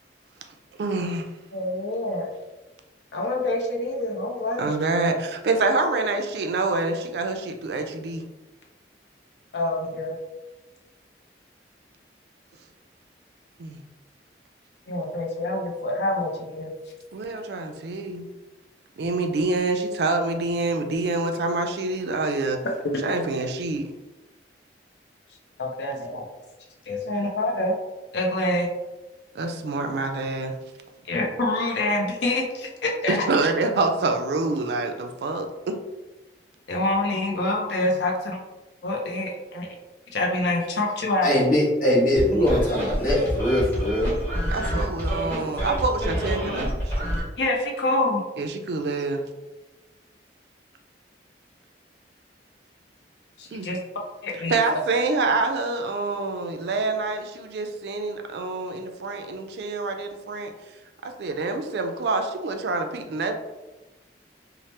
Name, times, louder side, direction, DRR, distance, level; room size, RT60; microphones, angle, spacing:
voice 1, 0.8-1.3 4.6-8.2 13.6-13.8 17.1-18.3 19.0-22.6 23.0-23.9 29.3-30.5 33.1-35.8 44.5-46.7 48.4-49.2 53.5-53.8 54.3-60.5 61.0-63.3, right 3 dB, 60° right, 6 dB, 0.3 m, -26 dB
voice 2, 1.5-2.3 3.1-4.7 9.5-10.2 14.9-16.7 25.6-26.3 26.9-27.7 28.1-28.7 31.0-33.2 36.7-38.4 38.8-39.7 40.1-41.3 47.4-48.2 53.4-53.8 54.2-54.5, left 2 dB, 70° left, 0 dB, 0.5 m, -26 dB
voice 3, 41.2-44.1 44.6-44.7, left 1 dB, 45° left, -6 dB, 1.1 m, -21 dB
sound 1, 42.1-47.2, equal, 10° left, 1.0 m, -27 dB
2.8 x 2.0 x 3.1 m, 1.1 s
head